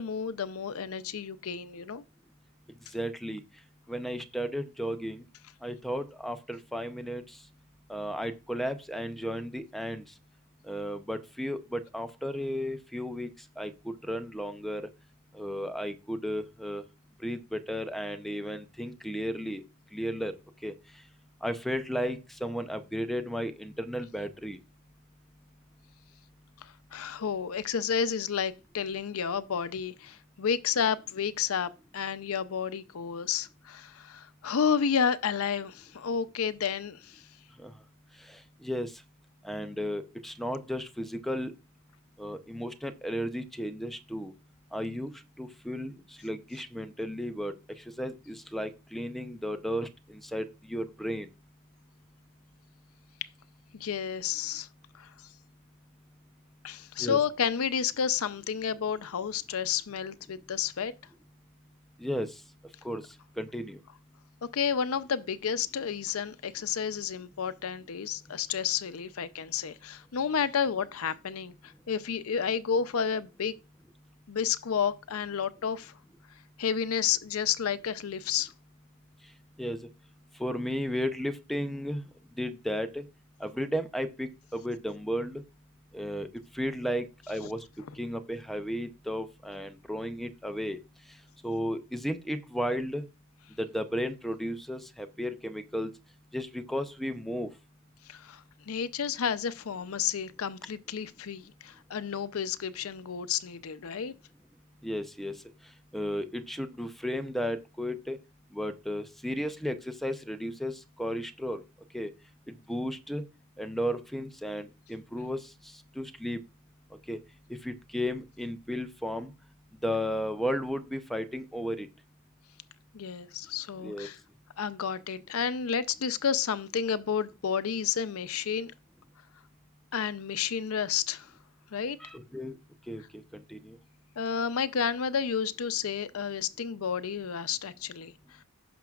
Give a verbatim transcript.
more the more energy you gain, you know. Exactly. When I started jogging, I thought after five minutes uh, I'd collapse and join the ants. Uh, but few, but after a few weeks, I could run longer. Uh, I could uh, uh, breathe better and even think clearly, clearer. Okay, I felt like someone upgraded my internal battery. Oh, exercise is like telling your body, wakes up, wakes up, and your body goes, oh, we are alive. Okay, then. Yes, and uh, it's not just physical, uh, emotional energy changes too. I used to feel sluggish mentally, but exercise is like cleaning the dust inside your brain. Yes. Yes, So, can we discuss something about how stress melts with the sweat? yes, of course. Continue. Okay, one of the biggest reason exercise is important is a stress relief, I can say. No matter what happening, if you, I go for a big brisk walk and lot of heaviness just like a lifts. Yes, for me, weightlifting did that. Every time I picked up a dumbbell, uh, it felt like I was picking up a heavy stuff and throwing it away. So, isn't it wild that the brain produces happier chemicals just because we move? Nature has a pharmacy completely free and no prescription goods needed, right? Yes, yes. Uh, it should frame that quite, but uh, seriously, exercise reduces cholesterol. Okay, it boosts endorphins and improves to sleep. Okay, if it came in pill form, the world would be fighting over it. Yes, so Yes. I got it. And let's discuss something about body is a machine and machine rest, right? Okay, okay, okay. Continue. Uh, my grandmother used to say a resting body rest actually.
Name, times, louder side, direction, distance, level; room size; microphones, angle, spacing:
voice 1, 0.0-2.0 26.6-37.2 53.7-54.7 55.0-55.1 56.6-60.9 64.5-71.5 71.9-73.5 74.3-75.9 76.6-78.5 98.1-104.1 122.9-124.2 124.6-128.7 129.9-131.3 131.7-132.0 134.2-138.1, left 7 dB, 80° left, 0.6 m, -31 dB
voice 2, 2.9-3.4 3.9-5.2 5.6-7.4 7.9-10.0 10.6-13.3 13.6-14.9 15.3-16.8 17.2-19.6 19.9-20.3 20.6-20.7 21.4-24.6 37.6-37.7 38.3-38.9 39.4-41.5 42.2-44.3 44.7-45.1 45.4-51.3 57.0-57.2 62.0-62.3 62.8-63.1 63.4-63.8 79.6-79.9 80.4-82.0 82.4-83.0 83.4-85.4 85.9-86.3 86.5-87.6 88.0-90.8 91.4-93.0 93.6-95.9 96.3-97.5 104.8-105.4 105.9-108.2 108.5-111.6 111.9-112.1 112.5-113.2 113.6-115.5 116.0-116.4 117.1-117.2 117.6-119.3 119.8-121.9 123.8-124.1 132.0-132.5 132.9-133.8, equal, ahead, 0.6 m, -34 dB
16.0 x 6.0 x 2.4 m
head